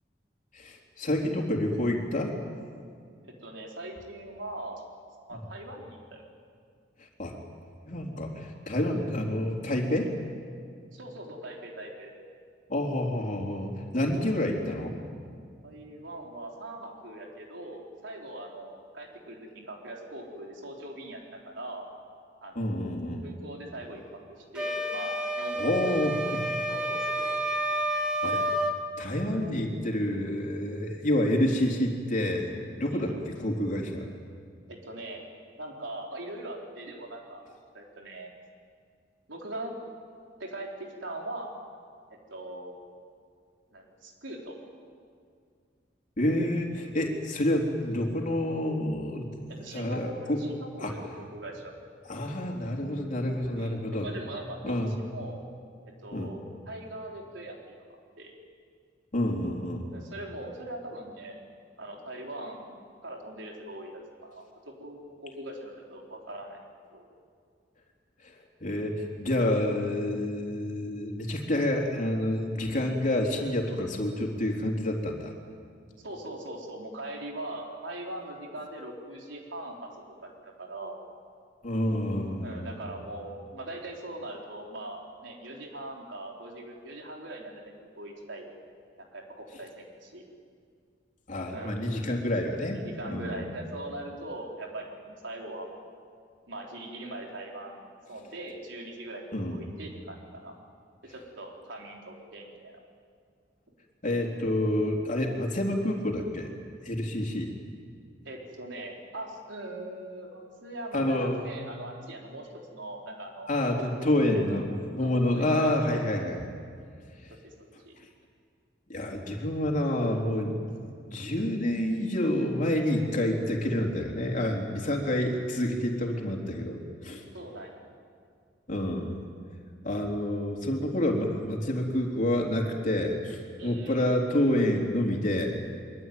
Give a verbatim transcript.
最近どっか旅行行った？えっとね、最近は、まあ、台湾に行ったよ。あ、なんか、台湾、あの、台北。そうそうそう、台北、台北。ああ、何日ぐらい行ったの？台湾はさんぱくやけど、最後はあの、帰ってくるときに格安航空で早朝便やったから、あうんうの、空ん港で最後一泊して、まあ、よんはく。うん。おお、そうそうそう。あれ、台湾に行ってる、要は エルシーシー って、どこだっけ、航空会社？えっとね、なんか、まあ、いろいろあって、でもなんか、えっとね、僕が乗って帰ってきたんは、えっと、なんスクート。えー、え、それはどこの、えっと、シンガポあ、ール、シンこ、あ、ガポールの航空会社。ああ、なるほど、なるほど、なるほまあでど。もなんか、どっちうん、も、えっうん、と、タイガージェットエアっていうのがあって、うん、うん、うん。でそれも、それは多分ね、あの、台湾から飛んでるやつが多いやつかな。どこの航空会社かちょっとわからないけど、えーじゃあ、めちゃくちゃ、あの、時間が深夜とか早朝っていう感じだったんだ。そうそうそうそう、もう帰りは、台湾の時間でろくじはん発とかやったから、ううん、だからん。もう、まあ大体そうなると、まあね、よじはんかごじぐ、よじはんぐらいには大体空港行きたい。なんかやっぱ国際線やし。うあ、まあん。にじかんぐらいはね。2時間ぐらい。だうん。そうなると、やっぱりもう最後は、まあギリギリまで台湾遊んで、じゅうにじぐらいに空港行っうん。てって感じかな。で、ちょっと仮眠取ってみたいな。えっと、あれ、松山空港だっけ？ エルシーシー。えっとね、あ、すうーん、松山じゃなくあの、て、あの、あっちやな、もう一つの、なんかあの、ああ、桃園の桃そう、の、桃園のああ、はいはいはい。そっちそっち。いや、自分はな、もうじゅうねん以上前にいっかい行ったきりなんだよね。あ、に、さんかい続けて行ったこともあったけど。そうなんや。うん。あの、その頃はま松山空港はなくて、うんうもっぱん。ら桃園のみで、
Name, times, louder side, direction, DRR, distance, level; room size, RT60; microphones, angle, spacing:
voice 1, 0.5-2.3 5.3-5.4 7.2-7.3 7.9-10.1 12.7-15.0 22.6-23.3 25.6-26.5 27.2-27.3 28.2-28.5 29.0-34.1 46.2-49.3 49.7-50.4 50.8-50.9 52.1-54.1 54.6-54.9 56.1-56.3 59.1-59.8 68.2-68.3 68.6-75.3 81.6-82.8 91.3-93.4 99.3-99.6 104.0-106.5 106.8-107.5 110.9-111.4 113.5-116.5 117.2-117.3 118.9-120.6 121.1-127.2 128.7-129.2 129.8-135.5, left 1 dB, 45° left, 1 dB, 3.6 m, -28 dB
voice 2, 3.2-4.8 5.3-6.3 9.0-9.1 10.9-12.1 15.6-21.8 22.4-22.9 23.2-24.0 24.4-25.7 26.7-27.2 32.9-33.2 34.7-35.2 35.6-37.4 37.7-38.3 39.3-39.7 40.4-41.5 42.3-42.9 43.7-44.6 49.5-51.7 53.6-53.8 54.0-55.4 56.0-56.4 56.7-57.6 58.2-58.3 59.9-61.4 61.8-66.6 66.9-67.0 76.0-79.9 80.2-81.0 82.4-87.5 87.8-88.5 89.0-90.2 91.5-92.0 92.7-95.7 96.5-97.8 98.1-100.5 101.0-102.8 108.2-114.6 115.0-115.7 117.4-117.5 117.8-118.0 127.3-127.9 133.6-134.0, right 1 dB, 85° right, 0 dB, 4.2 m, -41 dB
sound 1, 24.6-28.8, right 1 dB, 5° right, 1.9 m, -29 dB
24.5 x 24.0 x 9.3 m, 2.2 s
head